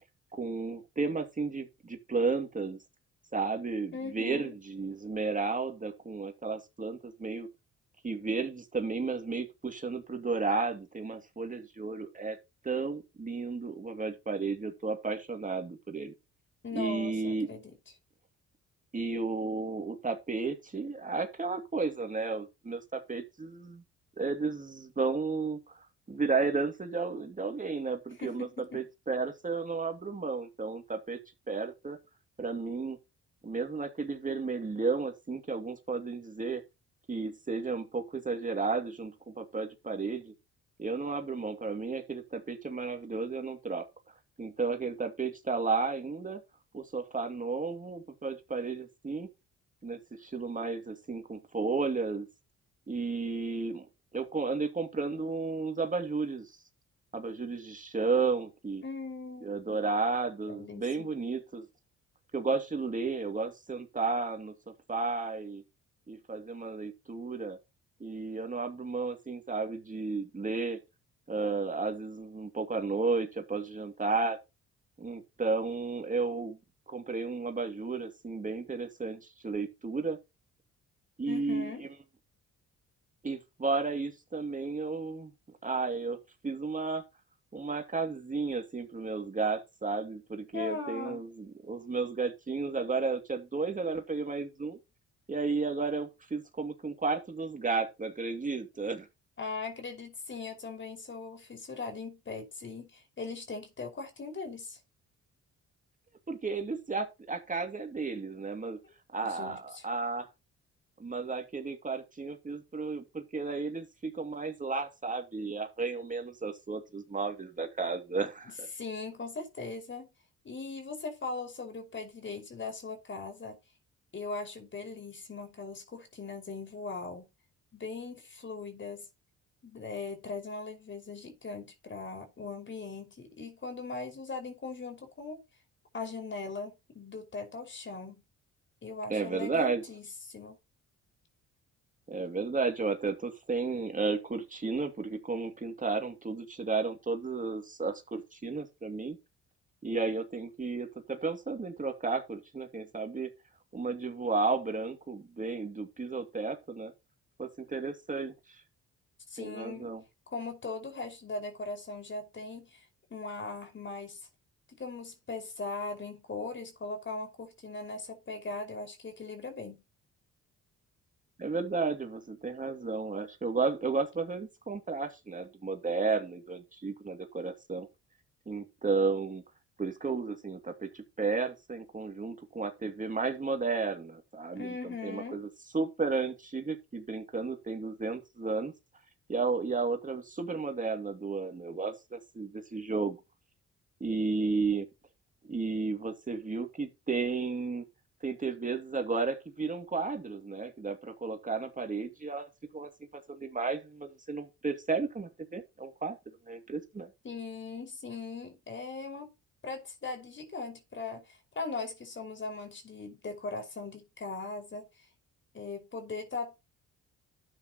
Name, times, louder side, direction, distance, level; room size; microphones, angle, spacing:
voice 1, 0.3-2.8 3.3-7.5 8.0-12.4 12.6-16.1 16.7-17.5 18.9-23.8 24.2-31.2 31.5-32.0 32.4-33.0 33.4-36.6 37.1-40.3 40.8-43.9 44.4-46.4 46.7-49.3 49.8-52.3 52.9-53.9 54.1-56.6 57.1-58.8 59.4-61.7 62.3-64.5 64.9-65.6 66.1-67.6 68.0-70.8 71.3-74.4 75.0-76.6 76.9-80.2 81.2-81.7 83.2-85.3 85.6-86.2 86.4-87.0 87.5-94.8 95.3-99.1 106.3-108.8 109.1-110.3 111.0-118.7 139.1-139.8 142.1-149.2 149.8-153.3 153.7-156.9 157.4-158.6 159.4-160.0 171.4-177.9 178.5-179.4 179.8-185.5 185.7-188.7 189.3-193.2 194.0-194.9 195.4-197.8 198.2-206.2 206.5-207.1, right 4 dB, 25° right, 2.5 m, -33 dB
voice 2, 3.9-4.5 16.6-17.7 28.2-28.8 58.8-59.5 60.5-61.1 81.3-81.8 90.5-91.2 99.4-104.8 109.2-109.8 118.7-120.1 120.4-123.6 124.1-127.3 127.7-129.1 129.6-135.4 135.9-138.2 138.8-140.6 159.3-159.9 160.3-162.9 163.1-164.2 164.8-169.8 184.5-185.4 207.2-209.3 209.6-214.9 215.5-216.6, left 3 dB, 40° left, 5.4 m, -39 dB
12.0 x 9.0 x 3.0 m
cardioid pair, 90°, 30 cm